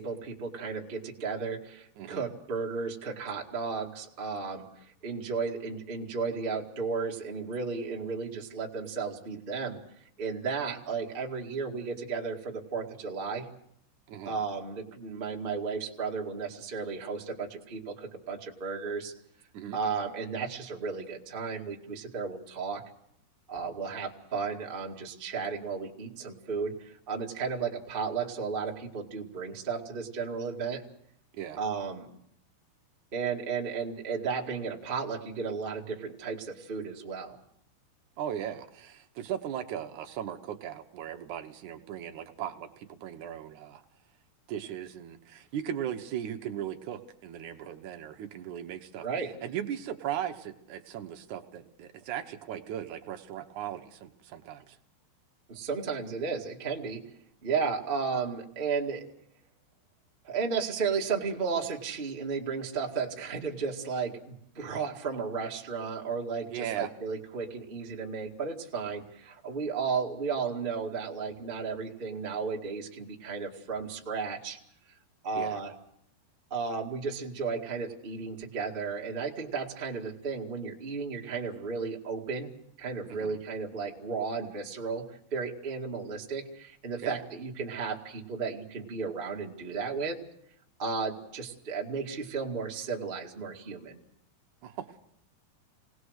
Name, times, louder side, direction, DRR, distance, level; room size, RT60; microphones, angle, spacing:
voice 1, 0.0-9.8 10.2-13.5 14.2-19.1 19.7-22.8 23.5-30.8 31.6-32.1 33.1-37.4 49.0-49.3 55.5-57.0 57.4-59.0 60.2-74.6 75.2-75.7 76.5-82.5 82.8-90.2 90.8-94.0, right 5 dB, 35° right, -1 dB, 0.8 m, -34 dB
voice 2, 38.2-43.8 44.5-49.1 49.4-54.8 66.5-66.9 75.3-75.6 83.2-83.4 87.0-87.2 94.6-95.0, right 10 dB, 70° right, 5 dB, 1.8 m, -38 dB
27.5 x 19.5 x 6.4 m, 0.72 s
omnidirectional pair, 4.8 m